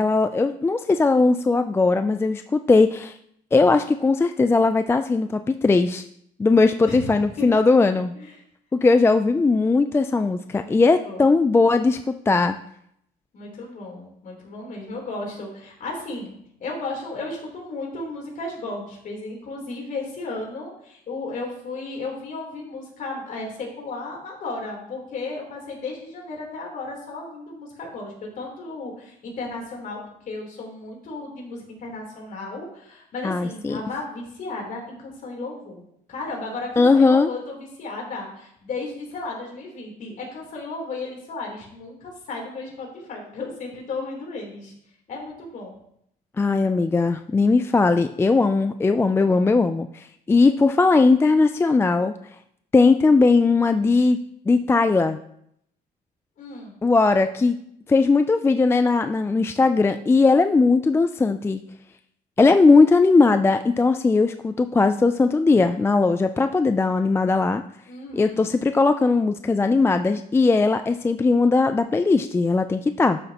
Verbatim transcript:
Ela, eu não sei se ela lançou agora, mas eu escutei. Eu acho que com certeza ela vai estar assim no top três do meu Spotify no final do ano. Porque eu já ouvi muito essa música. E é Bom, tão boa de escutar. muito bom, muito bom mesmo. Eu gosto. Assim, eu gosto, eu escuto muito músicas gospels. Inclusive, esse ano eu, eu fui, eu vim ouvir música eh, secular agora, porque eu passei desde janeiro até agora só ouvindo música gospel, tanto internacional, porque eu sou muito de música internacional, mas Ai, assim, sim. tava viciada em canção e louvor. Caramba, agora canção e louvor Aham. eu tô viciada desde, sei lá, dois mil e vinte. É Canção e Louvor e Eli Soares. Nunca sai do meu Spotify, porque eu sempre tô ouvindo eles. É muito bom. Ai, amiga, nem me fale. Eu amo, eu amo, eu amo, eu amo. E por falar em internacional, tem também uma de, de Tyla, Hum, Water, que fez muito vídeo, né, na, na- no Instagram. E ela é muito dançante. Ela é muito animada. Então, assim, eu escuto quase todo santo dia na loja pra poder dar uma animada lá. Eu hum. tô sempre colocando músicas animadas. E ela é sempre uma da, da playlist. Ela tem que estar.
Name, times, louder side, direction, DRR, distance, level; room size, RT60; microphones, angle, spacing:
voice 1, 0.0-3.2 3.5-6.0 6.4-8.1 8.7-12.6 33.2-33.8 36.8-37.3 46.4-52.1 52.7-54.2 54.5-55.2 56.8-57.6 57.9-61.6 62.4-67.6 68.2-73.2, left 3 dB, 15° left, 9 dB, 0.3 m, -19 dB
voice 2, 6.6-7.6 8.1-8.4 10.6-11.3 13.3-16.3 16.6-30.0 30.3-35.8 36.1-44.7 45.1-45.7 56.4-56.8 67.9-68.5, left 3 dB, 50° left, -1 dB, 3.5 m, -34 dB
12.0 x 6.2 x 2.9 m, 0.72 s
cardioid pair, 110°, 17 cm